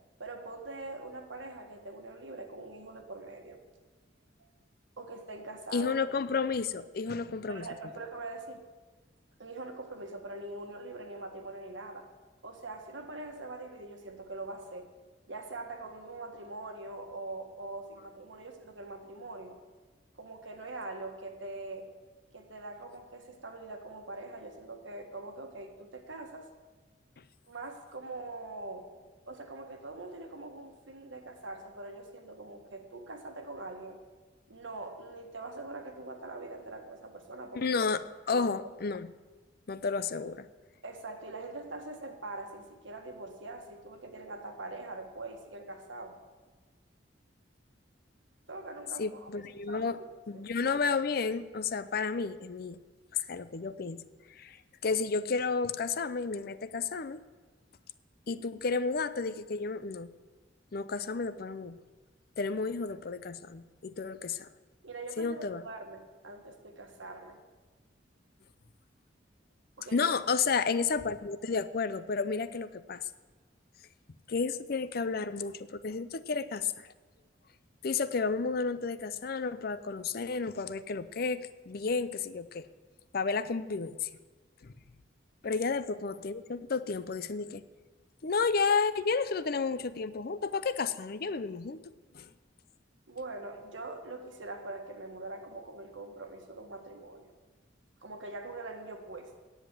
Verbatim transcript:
Pero ponte una pareja que esté en unión libre con un hijo de por medio. O que estén casados. Hijo no compromiso. Hijo no compromiso. Eso es lo que voy a decir. Un hijo no compromiso, pero ni unión libre, ni matrimonio, ni nada. O sea, si una pareja se va a dividir, yo siento que lo va a hacer. Ya sea hasta con un matrimonio o, o sin matrimonio, yo siento que el matrimonio como que no es algo que te, que te da como que esa estabilidad como pareja. Yo siento que como que, ok, tú te casas, más como, o sea, como que todo el mundo tiene como un fin de casarse, pero yo siento como que tú casarte con alguien, no, ni te va a asegurar que tú vas a estar la vida entera con esa persona. No, ojo, no, no te lo asegura. Exacto, y la gente hasta se separa sin siquiera divorciarse, y tú ves que tienen hasta pareja después y siguen casados. Sí, pero yo, yo no veo bien, o sea, para mí, en mí, o sea, lo que yo pienso, que si yo quiero casarme y me mete casarme, y tú quieres mudarte, dije que yo no, no casarme después no mudo. Tenemos hijos después de casarme, y tú eres el que sabe. Mira, yo si no te va. Antes de casarme. No, o sea, en esa parte no estoy de acuerdo, pero mira que lo que pasa, que eso tiene que hablar mucho, porque si tú te quieres casar, tú dices que vamos a mudarnos antes de casarnos para conocernos, para ver qué lo que es, bien, qué sé yo qué, para ver la convivencia. Pero ya después, cuando tienen tanto tiempo, dicen de que, no, ya, ya nosotros tenemos mucho tiempo juntos, ¿para qué casarnos? Ya vivimos juntos. Bueno, yo lo quisiera para que me mudara como con el compromiso de un matrimonio, como que ya con el anillo puesto.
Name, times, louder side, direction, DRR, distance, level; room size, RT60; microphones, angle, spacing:
voice 1, 0.2-3.6 5.0-5.9 7.5-8.6 9.4-12.1 12.4-14.9 15.3-19.6 20.2-21.9 22.3-26.5 27.5-28.9 29.3-34.0 34.5-37.7 38.3-38.5 40.8-46.2 48.5-49.3 49.7-49.9 50.3-50.5 64.8-67.4 69.8-70.1 85.5-85.6 93.1-97.3 98.0-99.4, right 2 dB, 80° right, 4 dB, 1.6 m, -43 dB
voice 2, 5.7-7.7 37.5-39.1 39.7-40.5 49.0-50.0 50.3-52.8 53.3-54.0 54.3-54.6 54.8-57.2 58.3-60.1 60.7-61.8 62.4-64.5 65.2-65.6 69.9-73.1 74.3-76.9 77.8-82.6 83.1-84.1 84.6-84.7 85.4-87.6 88.2-91.8 92.1-92.3, left 4 dB, 55° left, 14 dB, 0.5 m, -32 dB
10.0 x 8.1 x 9.2 m, 1.3 s
head